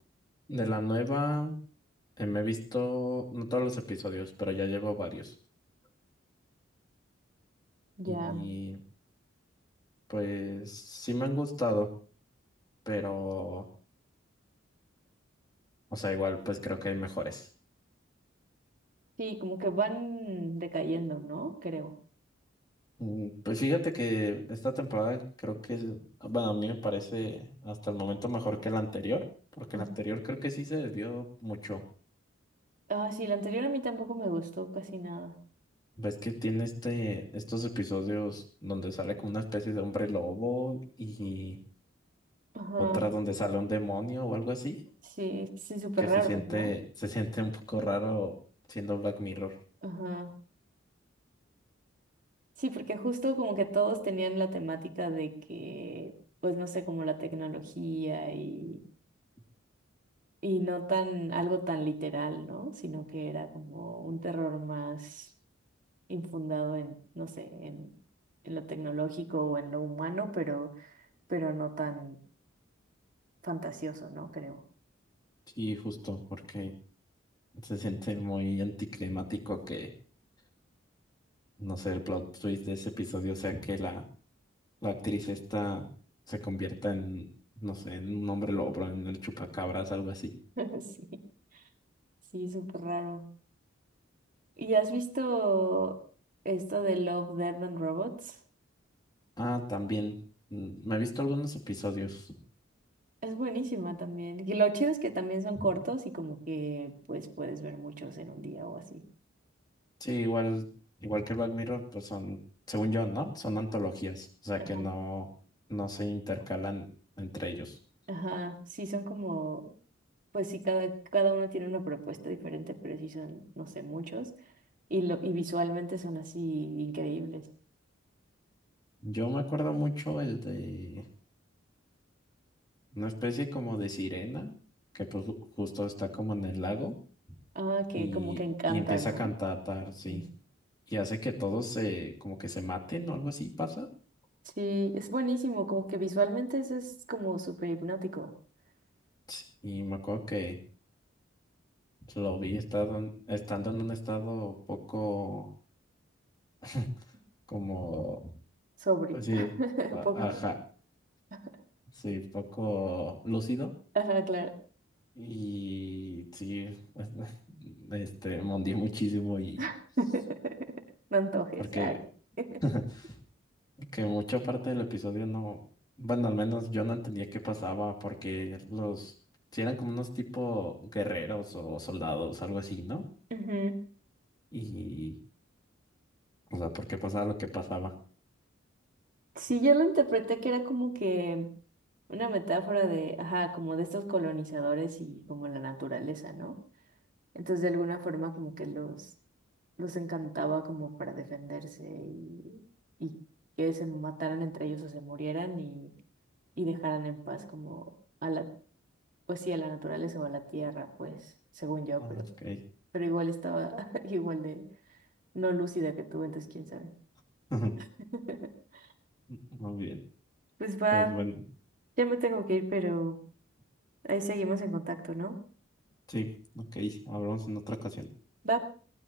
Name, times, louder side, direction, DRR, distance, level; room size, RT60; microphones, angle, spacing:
voice 1, 0.5-1.6 2.2-5.3 8.1-8.8 10.1-11.9 12.9-13.6 15.9-17.5 23.0-29.2 29.6-31.8 36.0-41.6 42.8-44.8 46.3-48.3 48.7-49.6 75.6-76.7 77.5-79.9 81.6-84.0 84.8-85.9 86.3-87.3 87.6-90.4 99.4-100.2 100.5-102.3 110.0-110.6 111.0-112.4 112.7-115.3 115.7-116.9 117.2-117.8 129.0-131.1 132.9-134.5 134.9-137.0 137.3-137.4 138.0-138.4 138.7-140.3 140.9-143.9 149.3-150.6 152.1-155.5 156.6-156.9 157.5-158.3 159.1-159.5 159.9-160.5 161.9-163.7 165.2-169.6 171.7-172.0 172.6-173.1 173.9-175.6 176.0-179.1 179.5-183.0 184.5-185.2 186.5-187.9 212.0-212.6 217.5-217.7 219.3-220.0 220.9-221.3 226.1-226.3 226.5-228.1, left 1 dB, 20° left, 0 dB, 2.6 m, -34 dB
voice 2, 8.0-8.4 19.2-21.9 29.7-29.9 32.9-35.4 42.5-43.0 45.2-46.7 49.8-50.3 52.6-56.1 56.4-58.8 60.4-65.3 66.1-67.9 68.4-70.9 71.3-72.2 73.4-74.6 90.6-91.1 92.3-93.2 94.6-96.0 96.5-98.3 103.2-109.0 114.7-114.9 118.1-119.7 120.3-124.4 124.9-127.4 137.6-139.3 140.1-140.2 144.6-148.3 158.8-160.4 161.3-161.6 164.0-164.5 169.6-170.8 171.1-172.0 172.4-172.6 183.3-183.8 189.4-191.5 192.1-196.6 197.3-199.1 199.8-202.6 203.0-203.1 203.6-205.9 206.6-207.8 208.2-208.5 209.3-211.2 211.6-212.3 212.9-214.6 215.3-216.9 218.1-218.5 220.6-221.2 222.0-223.2 224.0-225.4 228.4-228.6, right 2 dB, 40° right, 4 dB, 2.0 m, -32 dB
23.0 x 18.5 x 2.9 m, 0.40 s
head